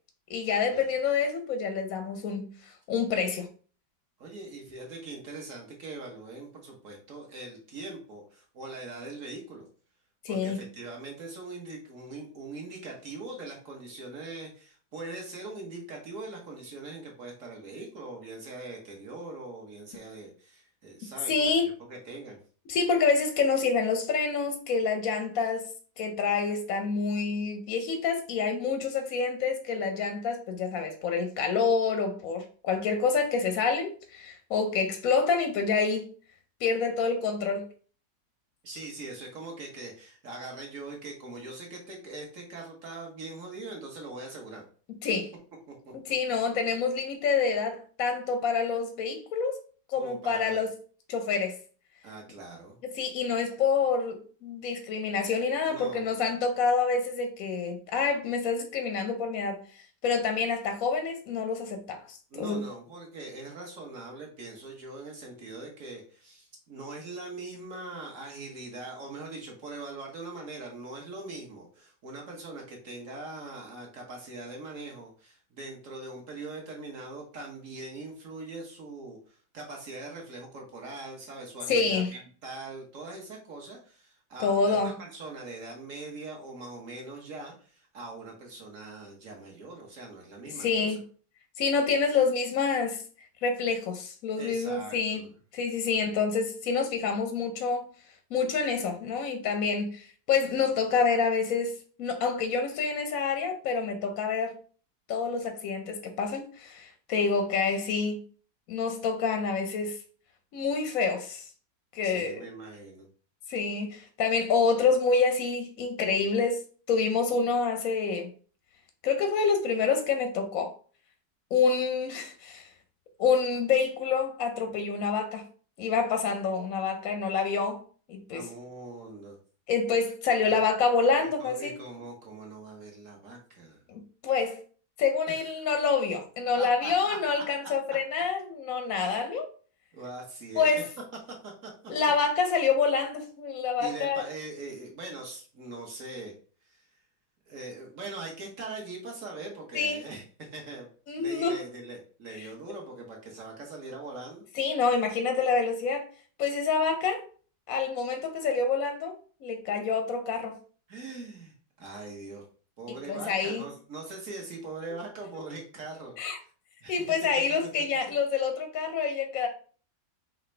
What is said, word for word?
Y ya dependiendo de eso, pues ya les damos un, un precio. Oye, y fíjate qué interesante que evalúen, por supuesto, el tiempo o la edad del vehículo, porque Sí, efectivamente es un, indi- un in- un indicativo de las condiciones, puede ser un indicativo de las condiciones en que puede estar el vehículo, o bien sea de deterioro, o bien sea de, eh, ¿sabes? Con el sí, tiempo que tengan. sí, porque a veces que no sirven los frenos, que las llantas que trae están muy viejitas y hay muchos accidentes que las llantas, pues ya sabes, por el calor o por cualquier cosa que se salen o que explotan y pues ya ahí pierde todo el control. Sí, sí, eso es como que, que agarre yo y que como yo sé que este, este carro está bien jodido, entonces lo voy a asegurar. Sí, sí, no, tenemos límite de edad tanto para los vehículos Como como para para los... los choferes. Ah, claro. Sí, y no es por discriminación ni nada, porque nos No. han tocado a veces de que, ay, me estás discriminando por mi edad, pero también hasta jóvenes no los aceptamos. No, Entonces, no, porque es razonable, pienso yo, en el sentido de que no es la misma agilidad, o mejor dicho, por evaluar de una manera, no es lo mismo una persona que tenga ah, capacidad de manejo dentro de un periodo determinado, también influye su capacidad de reflejo corporal, ¿sabe? Su agilidad sí, mental, todas esas cosas, a, de una todo. persona de edad media o más o menos ya a una persona ya mayor, o sea, no es la misma cosa. Sí, sí, no tienes los mismos reflejos, los mismos, Exacto. sí, sí, sí, sí, entonces sí nos fijamos mucho, mucho en eso, ¿no? Y también, pues nos toca ver a veces, no, aunque yo no estoy en esa área, pero me toca ver todos los accidentes que pasan. Te digo que ahí sí nos tocan a veces muy feos, Sí, me que imagino. sí, también otros muy así increíbles. Tuvimos uno hace, creo que fue de los primeros que me tocó. Un, un vehículo atropelló una vaca. Iba pasando una vaca y no la vio y pues, Amundo. eh, pues salió la ¿Y, vaca y, volando, co- y así. cómo, cómo no va a ver la vaca? Pues, según él no lo vio, no la vio, no alcanzó a frenar, no nada, ¿no? Así es. Pues la vaca salió volando, la Y de, pa- vaca, eh, eh, bueno, s- no sé. Eh, bueno, hay que estar allí para saber, sí, porque de, y le, no, de- le, le dio duro, porque para que esa vaca saliera volando. sí, no, imagínate la velocidad. Pues esa vaca, al momento que salió volando, le cayó a otro carro. Ay, Dios. Y Pobre pues vaca. No, ahí, no sé si decir pobre vaca o pobre carro. y pues ahí los que ya, los del otro carro, ahí ya quedaron.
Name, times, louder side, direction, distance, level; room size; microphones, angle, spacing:
voice 1, 0.3-2.5 2.9-3.5 10.2-10.7 21.3-21.7 22.7-25.7 26.0-36.1 36.6-37.6 45.0-45.3 46.1-49.6 49.9-50.7 51.1-51.6 52.8-59.6 60.0-62.6 81.7-82.1 84.4-85.0 90.6-91.0 91.6-93.0 93.4-95.2 95.5-97.9 98.3-104.6 105.1-108.2 108.7-110.0 110.5-111.5 111.9-112.5 113.5-116.6 116.9-118.3 119.0-120.7 121.5-122.6 123.2-125.4 125.8-127.8 128.1-128.5 129.7-131.7 133.9-134.6 135.0-139.5 140.6-140.9 141.9-144.2 149.7-150.0 151.1-151.6 152.4-152.5 154.6-156.1 156.4-157.2 157.7-159.1 159.4-160.5 163.1-163.6 166.2-166.4 166.9-169.5, left 5 dB, 65° left, 0.8 m, -27 dB
voice 2, 4.2-9.6 10.3-21.6 21.9-22.4 38.6-44.6 45.7-45.9 50.0-50.6 52.0-52.8 55.7-56.2 62.3-91.0 94.4-95.3 112.0-113.1 128.3-129.4 130.4-130.6 131.4-133.8 135.3-135.5 136.6-137.4 139.9-140.8 141.4-141.7 143.8-146.3 146.6-146.9 147.5-150.9 151.2-154.4 160.9-162.4 162.8-166.5 166.8-167.0, right 2 dB, 50° right, 1.1 m, -42 dB
5.0 x 2.9 x 3.2 m
omnidirectional pair, 2.1 m